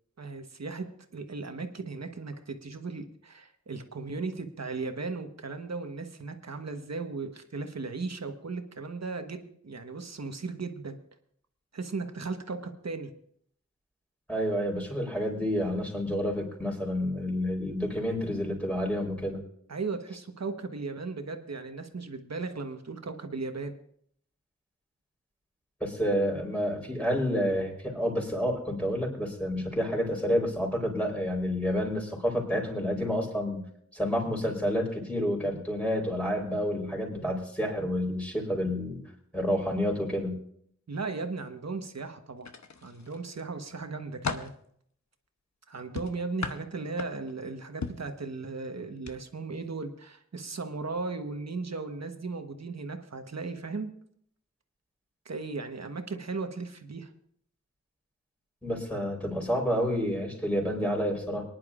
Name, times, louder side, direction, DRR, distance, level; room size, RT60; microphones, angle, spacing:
voice 1, 0.2-0.9 1.1-11.0 11.7-13.1 19.7-23.7 40.9-42.5 42.8-44.5 45.7-53.9 55.2-57.1, right 4 dB, 65° right, 6 dB, 1.3 m, -36 dB
voice 2, 14.3-19.4 25.8-33.6 33.9-39.0 39.3-40.4 58.6-61.4, equal, 5° left, 0 dB, 4.4 m, -29 dB
sound 1, 42.4-43.2 43.7-44.6 46.0-47.4 47.8-48.1 49.0-49.2 49.5-49.7, left 4 dB, 70° left, 0.9 m, -37 dB
24.0 x 10.5 x 2.5 m, 0.66 s
wide cardioid pair, 60°, 29 cm